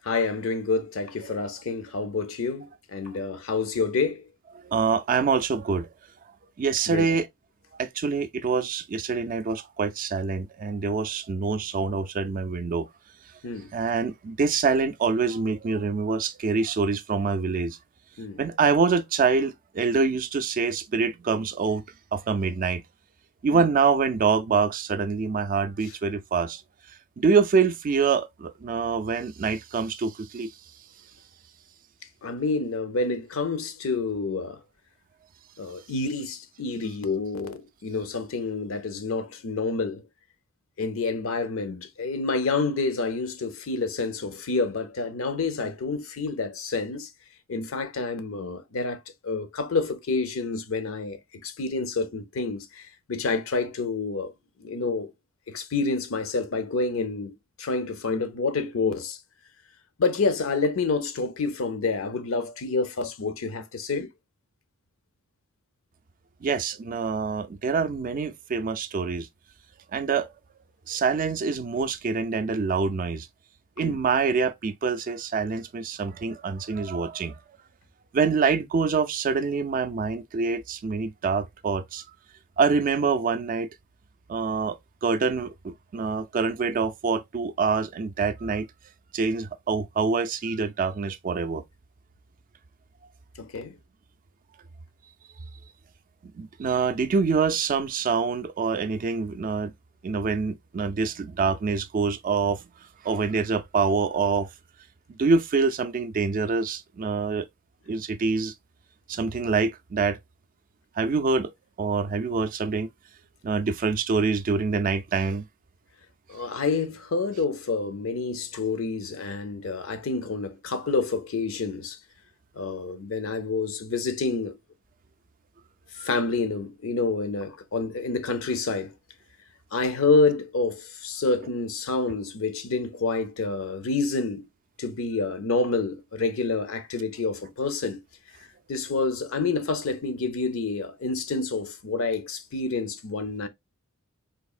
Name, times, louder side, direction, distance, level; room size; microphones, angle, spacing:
voice 1, 0.0-4.2 6.9-7.1 13.4-13.7 18.2-18.4 23.5-23.7 32.2-34.6 35.6-40.0 40.8-47.1 47.5-52.8 53.1-54.3 54.6-55.1 55.5-59.2 60.0-64.1 73.8-74.0 93.4-93.8 116.3-122.0 122.6-124.6 126.0-128.9 129.7-134.5 134.8-138.0 138.7-143.5, left 3 dB, 70° left, 0.6 m, -28 dB
voice 2, 4.6-5.9 6.6-7.3 7.8-12.9 13.7-17.8 18.4-21.8 22.1-22.8 23.4-26.6 27.2-30.5 66.4-69.3 69.9-70.3 70.9-73.3 73.8-77.3 78.1-82.0 82.6-83.7 84.3-84.8 85.0-88.7 89.1-91.6 96.4-99.7 100.0-102.6 103.0-104.5 105.2-107.5 107.9-108.5 109.1-110.2 111.0-111.5 111.8-112.9 113.4-115.4 126.0-126.1, right 5 dB, 40° right, 0.4 m, -25 dB
4.0 x 2.7 x 2.3 m
head